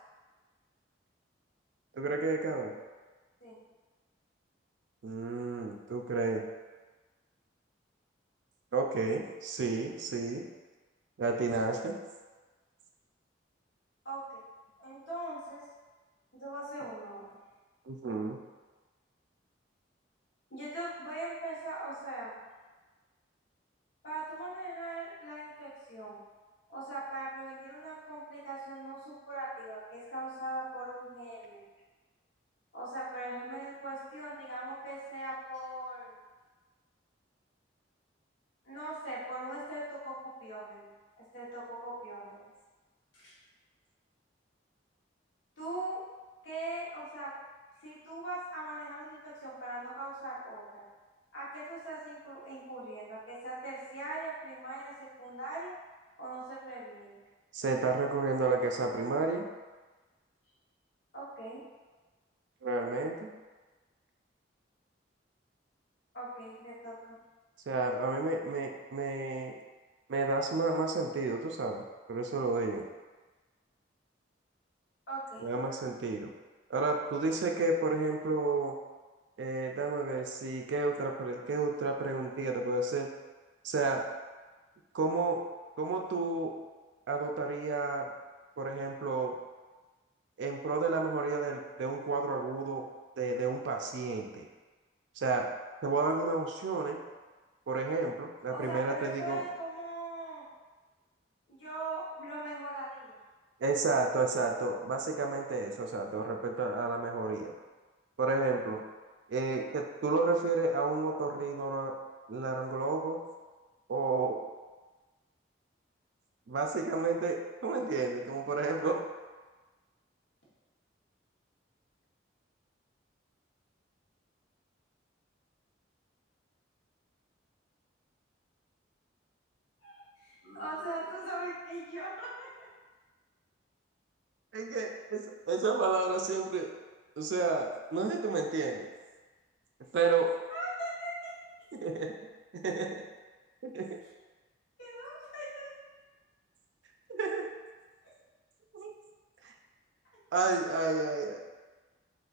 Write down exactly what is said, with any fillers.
¿Tú crees que es cabra? Sí. Mm, ¿tú crees? Ok, sí, sí. ¿La atinaste? Ok, entonces, yo voy a hacer uno ahora. Ujú. Yo te voy a empezar, o sea, para tú manejar la infección, o sea, para prevenir una complicación no supurativa que es causada por un germen, o sea, pero el germen en cuestión, digamos que sea por, no sé, por un estreptococo pyogen, estreptococo pyogenes. Tú, ¿qué, o sea, si tú vas a manejar una infección para no causar otra, ¿a qué tú estás incur- incurriendo? ¿A que sea terciaria, primaria, secundaria o no se previene? Se está recurriendo a la que sea primaria, Ok, realmente. ok, te toca. O sea, a mí me, me, me, me da más, más sentido, tú sabes. Por eso lo digo. Ok, Me da más sentido. Ahora, tú dices que, por ejemplo, eh, déjame ver si, ¿qué otra, pre- qué otra preguntita te puedo hacer? O sea, ¿cómo, cómo tú adoptarías, por ejemplo, en pro de la mejoría de, de un cuadro agudo de, de un paciente? O sea, te voy a dar unas opciones. Por ejemplo, la o sea, primera pero te eso es digo, como yo lo mejoraría. exacto, exacto, básicamente eso, exacto, respecto a la mejoría. Por ejemplo, eh, que tú lo refieres a un otorrinolaringólogo o básicamente, ¿tú me entiendes? Como por ejemplo, O sea, tú sabes que yo, es que es- esa palabra siempre, o sea, no sé si tú me entiendes, pero ay, ay, ay, ay.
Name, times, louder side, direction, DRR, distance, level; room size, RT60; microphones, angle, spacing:
voice 1, 1.9-2.7 5.0-6.4 8.7-10.4 11.2-12.0 17.9-18.4 57.5-59.5 62.6-63.3 67.7-69.5 70.1-72.8 75.4-76.3 76.7-78.8 79.4-83.1 83.6-84.0 84.9-85.4 85.8-86.6 87.1-88.1 88.6-89.3 90.4-92.9 93.2-94.5 95.2-95.5 95.8-97.0 97.7-99.4 103.6-107.5 108.2-108.8 109.3-111.9 112.3-113.2 113.9-114.4 116.5-119.0 134.5-136.7 137.2-138.9 139.9-140.3 141.8-142.1 142.5-143.0 143.6-143.9 147.1-147.5 148.7-149.0 150.3-151.4, right 3 dB, 70° right, 2 dB, 0.4 m, -31 dB
voice 2, 14.0-14.4 14.8-15.6 16.3-17.4 20.5-22.3 24.0-26.2 26.7-31.6 32.7-36.2 38.6-40.9 41.2-42.5 43.1-43.3 45.6-46.0 46.4-47.3 47.8-50.8 51.3-54.9 55.2-55.7 56.2-57.2 61.1-61.6 66.1-67.2 75.1-75.6 98.5-100.5 101.5-103.2 129.8-132.7 140.5-141.3 144.8-145.7, right 1 dB, 80° left, -8 dB, 1.1 m, -40 dB
3.8 x 2.5 x 2.5 m, 1.3 s
head